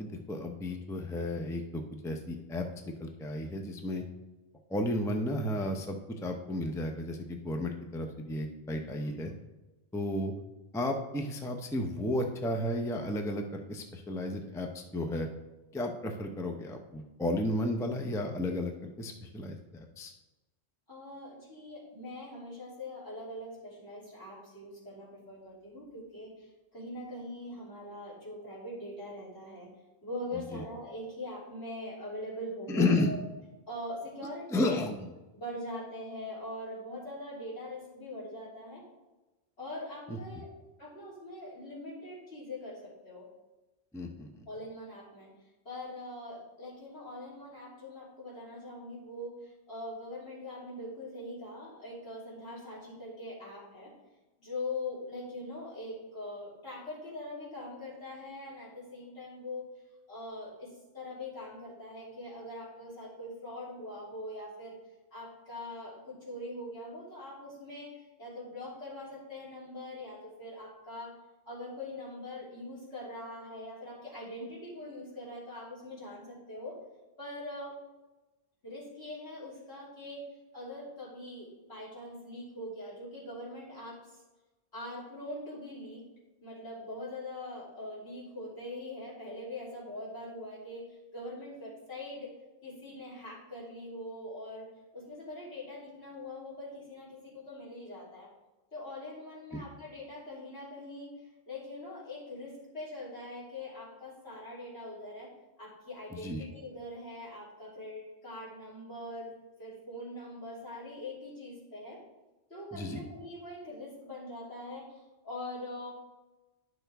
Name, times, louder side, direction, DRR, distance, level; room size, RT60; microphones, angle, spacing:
voice 1, 0.0-4.0 4.7-9.3 9.9-10.3 10.7-15.3 15.7-20.1 30.5-30.6 32.7-33.1 34.5-35.1 40.1-40.2 43.9-44.5 99.5-99.6 106.1-106.4 112.7-113.0, left 1 dB, 5° left, 3 dB, 0.5 m, -33 dB
voice 2, 20.9-29.7 30.0-33.2 33.7-34.8 35.3-38.8 39.6-40.5 40.8-43.3 44.5-45.3 45.6-53.9 54.4-59.7 60.1-64.8 65.1-71.1 71.4-76.8 77.2-77.8 78.6-84.2 84.7-86.1 86.4-92.3 92.6-94.7 94.9-98.3 98.7-105.3 105.6-109.3 109.6-112.0 112.5-115.9, left 1 dB, 75° left, -5 dB, 3.4 m, -42 dB
10.5 x 6.2 x 3.4 m, 1.1 s
omnidirectional pair, 1.1 m